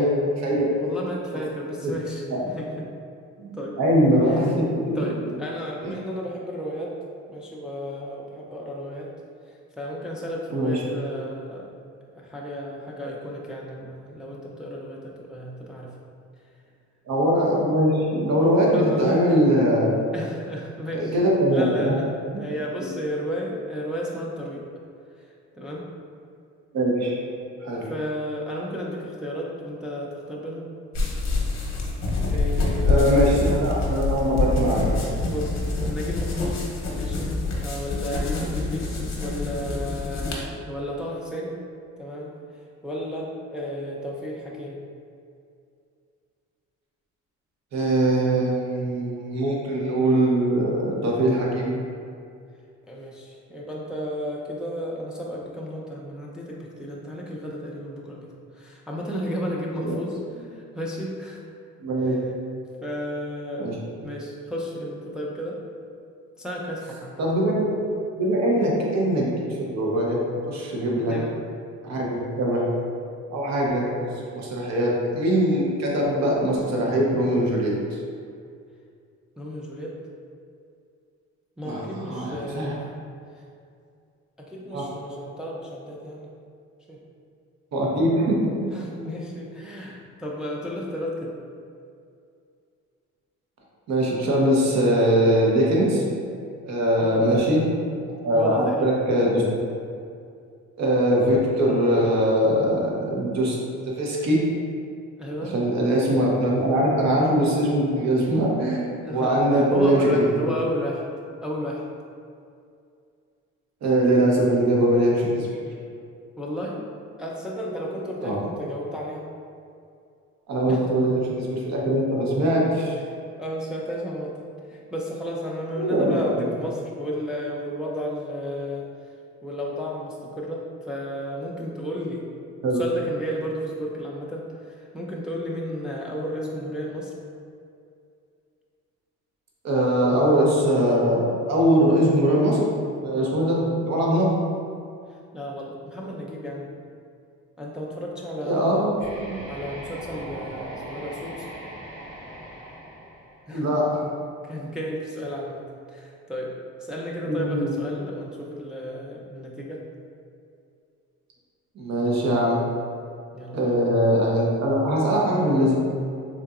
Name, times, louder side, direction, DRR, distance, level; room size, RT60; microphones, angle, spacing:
voice 1, 0.0-0.7 2.3-2.4 3.4-5.1 5.8-5.9 10.5-10.8 17.1-19.9 20.9-22.0 22.3-22.4 26.7-27.1 27.6-27.9 32.9-35.2 47.7-51.7 59.7-59.9 61.8-62.2 63.6-63.8 67.2-67.7 68.2-70.2 70.5-71.1 71.8-72.7 73.3-77.8 81.6-82.7 84.7-84.9 87.7-89.1 93.9-96.0 96.6-97.7 98.2-99.4 100.8-103.6 104.0-104.5 105.4-110.2 113.8-115.7 118.2-118.4 120.5-122.9 125.7-126.5 132.6-132.8 139.6-142.6 143.0-144.3 148.4-148.9 149.3-149.4 153.5-154.1 157.3-157.7 161.8-162.6 163.5-165.8, right 1 dB, 60° right, -3 dB, 0.8 m, -22 dB
voice 2, 0.7-2.9 3.5-3.8 4.3-4.4 4.9-6.9 7.3-9.1 9.5-11.7 12.1-15.9 18.7-19.4 20.1-21.2 21.5-24.6 25.2-25.9 27.9-30.7 32.3-33.1 35.2-36.7 36.9-37.3 37.6-41.6 42.0-42.3 42.8-44.8 52.9-60.2 60.5-61.4 62.8-63.7 64.0-65.6 66.4-67.2 71.0-71.3 79.4-79.9 81.6-82.9 84.4-86.3 86.9-87.0 88.7-91.4 97.0-97.7 98.3-98.9 105.2-105.6 109.0-111.0 111.4-111.8 116.4-116.8 117.2-119.2 120.7-120.9 123.4-124.4 124.7-128.9 129.4-132.3 132.7-137.1 143.2-143.4 145.3-146.7 147.6-148.9 149.5-151.5 153.5-153.7 154.4-156.5 156.8-159.8 163.3-163.8, equal, 5° right, -4 dB, 0.4 m, -33 dB
sound 1, 30.9-40.4, left 2 dB, 60° left, 0.7 m, -26 dB
sound 2, 149.0-153.9, right 1 dB, 85° right, 1.0 m, -39 dB
3.7 x 2.8 x 2.4 m, 2.3 s
cardioid pair, 90°, 30 cm